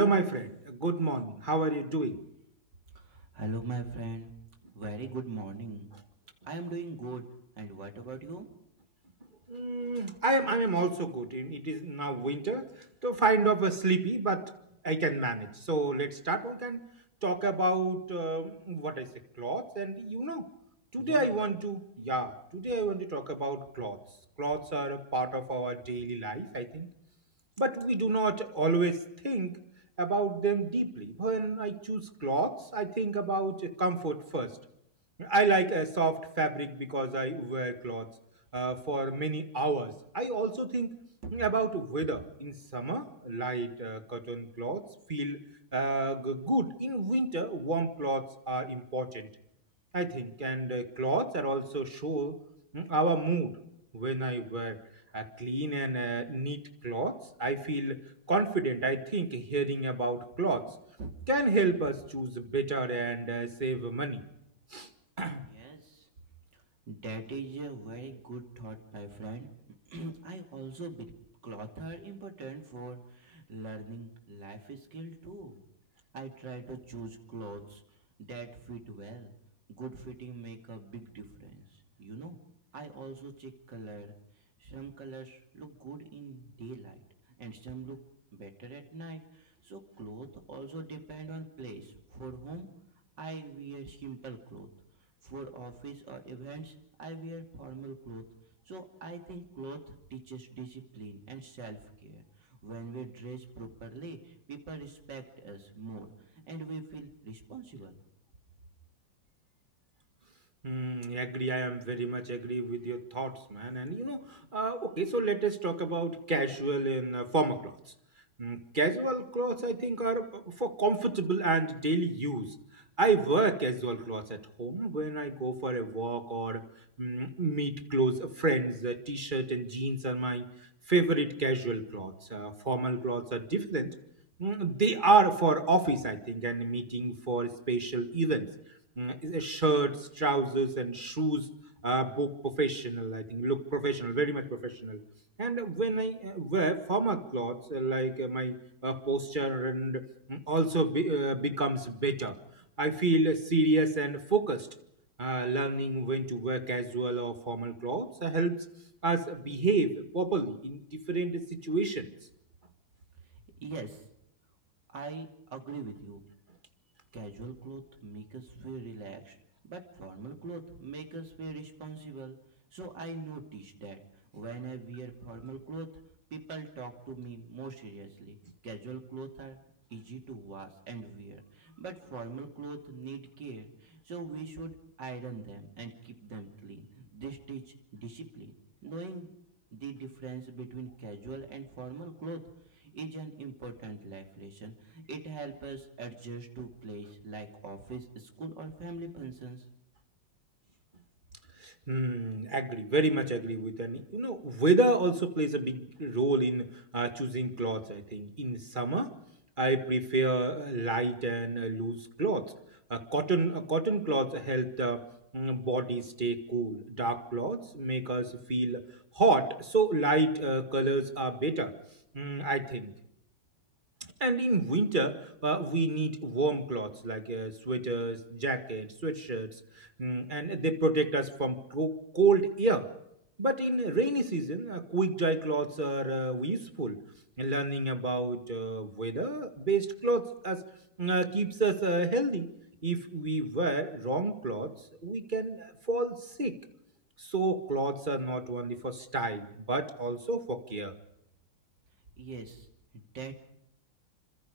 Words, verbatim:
Hello, my friend. Good morning. How are you doing? Hello, my friend. Very good morning. I am doing good. And what about you? Mm, I am. I am also good. In- It is now winter, so kind of a sleepy, but I can manage. So let's start. We can talk about uh, what I say, clothes. And you know, today I Yeah, want to. Yeah, today I want to talk about clothes. Clothes are a part of our daily life, I think, but we do not always think about them deeply. When I choose clothes, I think about comfort first. I like a soft fabric because I wear clothes uh, for many hours. I also think about weather. In summer, light uh, cotton clothes feel uh, g- good. In winter, warm clothes are important, I think. And uh, clothes are also show mm, our mood. When I wear uh, clean and uh, neat clothes, I feel confident. I think hearing about clothes can help us choose better and uh, save money. yes. That is a very good thought, my friend. I also believe clothes are important for learning life skill too. I try to choose clothes that fit well. Good fitting make a big difference. You know, I also check color. Some colors look good in daylight and some look better at night. So clothes also depend on place. For home, I wear simple clothes. For office or events, I wear formal clothes. So I think clothes teaches discipline and self-care. When we dress properly, people respect us more and we feel responsible. Hmm, agree. I am very much agree with your thoughts, man. And you know, uh, okay, so let us talk about casual and uh, formal clothes. Mm, casual clothes, I think, are uh, for comfortable and daily use. I wear casual clothes at home when I go for a walk or mm, meet close friends. A t-shirt and jeans are my favorite casual clothes. Uh, formal clothes are different. Mm, They are for office, I think, and meeting for special events. Mm, Shirts, trousers, and shoes uh, book professional. I think look professional, very much professional. And when I uh, wear formal clothes, uh, like uh, my uh, posture and mm, also be, uh, becomes better. I feel serious and focused. Uh, learning when to wear casual or formal clothes helps us behave properly in different situations. Yes, I agree with you. Casual clothes make us feel relaxed, but formal clothes make us feel responsible. So I noticed that when I wear formal clothes, people talk to me more seriously. Casual clothes are easy to wash and wear, but formal clothes need care. So we should iron them and keep them clean. This teach discipline. Knowing the difference between casual and formal clothes is an important life lesson. It helps us adjust to place like office, school, or family functions. Hmm, agree, very much agree with that. You know, weather also plays a big role in uh, choosing clothes. I think in summer, I prefer uh, light and uh, loose clothes. Uh, cotton, uh, cotton clothes help the mm, body stay cool. Dark clothes make us feel hot, so light uh, colors are better. Mm, I think. And in winter, uh, we need warm clothes like uh, sweaters, jackets, sweatshirts, mm, and they protect us from co- cold air. But in rainy season, uh, quick dry clothes are uh, useful. Learning about uh, weather-based clothes as, uh, keeps us uh, healthy. If we wear wrong clothes, we can fall sick. So clothes are not only for style but also for care. Yes, that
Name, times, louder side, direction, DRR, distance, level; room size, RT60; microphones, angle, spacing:
voice 1, 0.0-2.2 9.5-14.5 14.8-16.8 17.2-19.1 19.4-20.5 20.9-24.0 24.4-26.9 27.6-29.6 30.0-34.6 35.2-38.1 38.5-40.9 41.3-44.8 45.1-45.4 45.7-49.3 49.9-52.4 52.7-53.6 53.9-54.8 55.1-58.0 58.3-60.7 61.3-64.2 64.7-64.9 65.2-65.4 110.6-117.8 118.4-122.5 123.0-126.6 127.0-130.5 130.9-133.9 134.4-138.5 139.0-141.5 141.8-145.0 145.4-148.6 148.8-150.0 150.3-152.4 152.8-154.7 155.2-158.6 159.0-162.1 201.6-209.1 209.6-212.5 212.9-215.1 215.3-218.8 219.2-221.7 222.1-222.9 224.2-232.9 233.4-237.0 237.4-240.6 241.0-242.5 242.8-244.7 245.0-246.6 247.2-250.9, right 2 dB, 25° right, 8 dB, 2.0 m, -30 dB
voice 2, 3.0-4.3 4.7-5.9 6.4-7.2 7.6-8.5 21.0-21.3 41.2-41.3 61.0-61.1 65.4-66.1 66.9-69.5 69.9-71.1 71.4-75.6 76.1-77.8 78.2-79.3 79.7-81.6 82.0-82.4 82.7-84.1 84.6-87.0 87.4-88.0 88.3-92.7 93.2-94.7 95.2-96.7 97.0-98.2 98.7-102.2 102.6-106.1 106.5-108.0 163.6-164.0 164.9-166.2 167.1-169.4 169.6-172.4 172.7-174.0 174.3-175.9 176.3-178.4 178.6-179.6 179.9-188.5 188.8-189.3 189.7-192.4 192.7-199.7 252.2-252.7 252.9-253.4, right 3 dB, 60° right, 5 dB, 3.5 m, -42 dB
27.5 x 26.0 x 5.1 m, 0.75 s
omnidirectional pair, 2.2 m